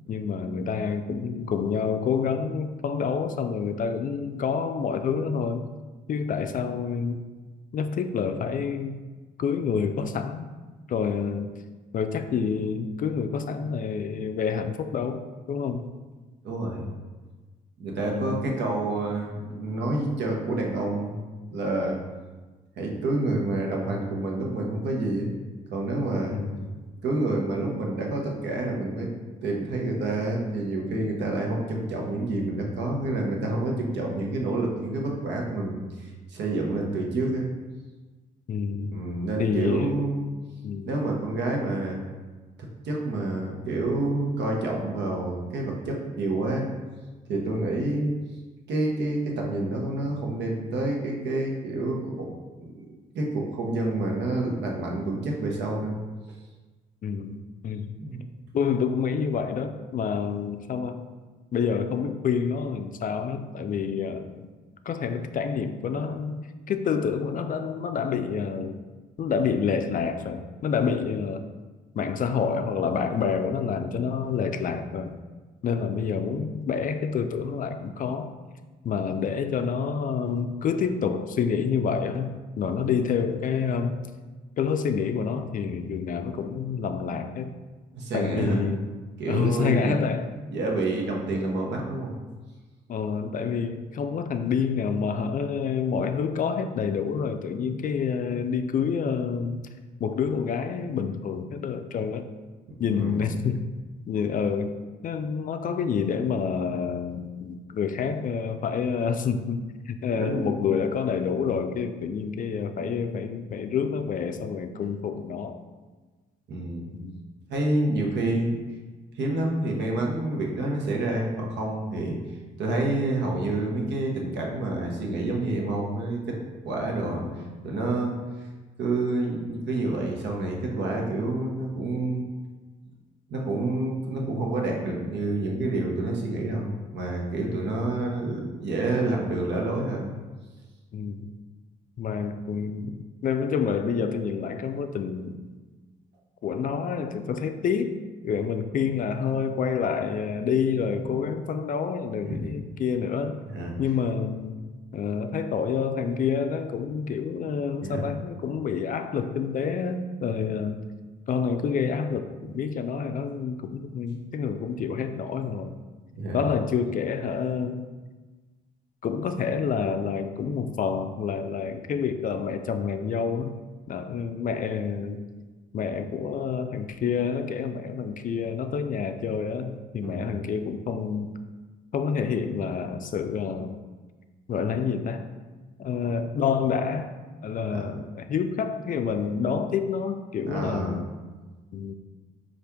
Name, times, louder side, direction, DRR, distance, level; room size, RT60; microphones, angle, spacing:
voice 1, 0.1-5.7 6.1-7.2 7.7-9.0 9.4-10.5 10.9-11.5 11.9-15.2 15.5-15.9 18.1-18.5 26.3-26.7 38.5-39.0 39.4-40.0 40.6-40.9 57.0-57.4 57.6-57.9 58.5-61.0 61.5-64.5 64.9-68.8 69.2-71.4 71.9-75.2 75.6-78.3 78.8-84.0 84.6-87.5 88.1-88.8 89.3-90.3 92.9-99.7 100.0-102.3 102.8-103.7 104.1-104.7 105.0-109.6 109.9-115.6 116.9-117.2 127.1-127.4 137.4-137.7 140.9-141.3 142.0-143.0 143.2-145.4 146.4-148.0 148.2-153.4 153.8-154.6 154.9-160.8 161.3-165.8 166.3-167.9 169.0-173.6 173.9-175.2 175.7-181.3 181.9-183.8 184.5-185.2 185.8-187.1 187.4-191.1 191.7-191.9, left 6 dB, 45° left, 8 dB, 0.4 m, -28 dB
voice 2, 16.4-16.9 17.8-21.2 21.5-22.0 22.8-25.3 25.7-26.4 27.0-29.1 29.4-37.5 38.9-40.3 40.8-42.0 42.8-46.7 47.3-48.1 48.7-52.3 52.7-56.0 58.0-58.3 87.9-88.7 89.2-90.0 90.5-92.1 102.7-103.2 110.1-110.4 116.5-116.9 117.5-118.6 119.2-122.2 122.6-126.4 126.6-127.2 127.6-128.1 128.8-132.3 133.3-140.1 152.2-152.4 153.5-153.7 157.8-158.1 166.2-166.4 180.0-180.3 187.7-187.9 190.4-191.0, right 2 dB, 70° right, 0 dB, 0.9 m, -28 dB
4.4 x 2.5 x 3.4 m, 1.3 s
supercardioid pair, 60°, 19 cm